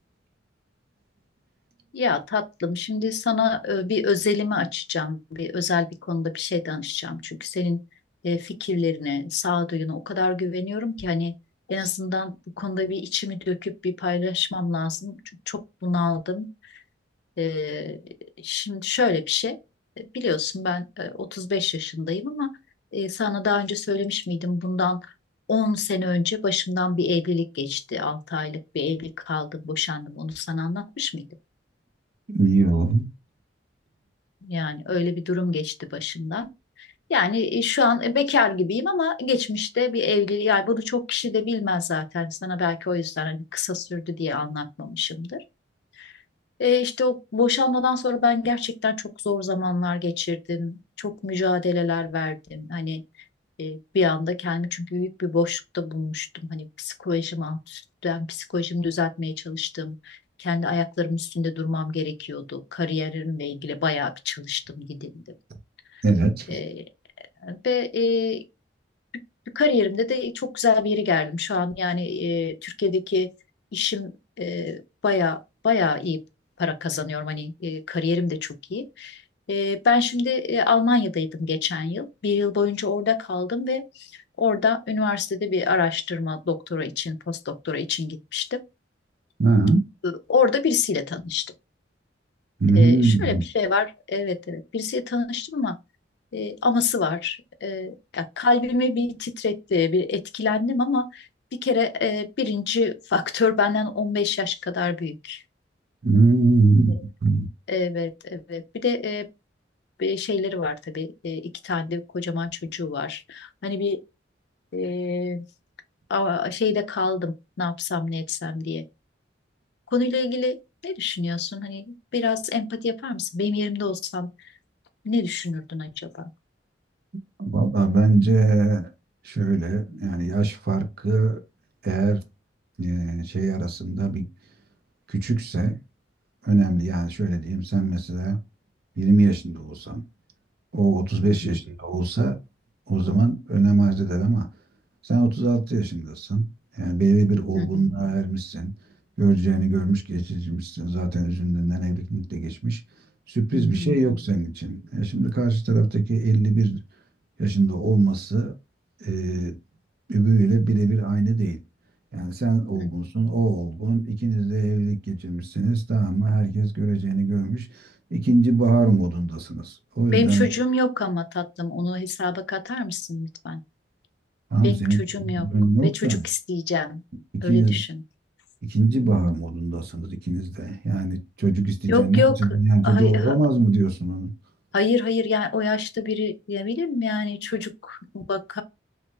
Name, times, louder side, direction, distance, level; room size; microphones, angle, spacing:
voice 1, 1.9-7.8 8.2-11.3 11.7-15.2 15.5-16.5 17.4-18.0 18.4-19.6 20.0-22.5 22.9-25.0 25.5-31.2 34.4-36.5 37.1-45.4 46.0-46.1 46.6-48.9 49.2-53.0 53.6-65.1 66.5-66.8 67.4-68.4 69.6-73.3 73.7-75.4 75.6-76.2 76.6-79.2 79.5-84.1 84.4-88.6 90.0-91.5 92.7-95.8 96.3-101.3 101.6-105.4 107.7-109.3 110.0-114.0 114.7-115.4 116.1-118.8 119.9-120.6 120.8-124.3 125.0-125.9 126.2-126.3 141.3-141.6 147.5-147.9 153.5-153.9 162.8-163.1 170.1-173.6 174.6-175.5 175.8-177.0 177.4-178.0 181.9-182.4 182.8-183.3 184.7-188.6, left 4 dB, 65° left, 0.4 m, -25 dB
voice 2, 32.3-33.1 66.0-66.6 89.4-89.8 92.6-93.4 106.0-107.5 127.4-128.9 129.2-131.4 131.8-132.2 132.8-134.3 135.1-135.8 136.4-138.4 139.0-140.0 140.7-142.4 142.9-144.5 145.0-146.5 146.8-148.7 149.2-152.8 153.3-156.8 157.4-158.5 159.0-159.6 160.1-161.6 162.1-170.4 174.5-176.3 177.3-177.8 178.7-184.3, right 3 dB, 60° right, 0.6 m, -22 dB
3.1 x 2.1 x 3.0 m
head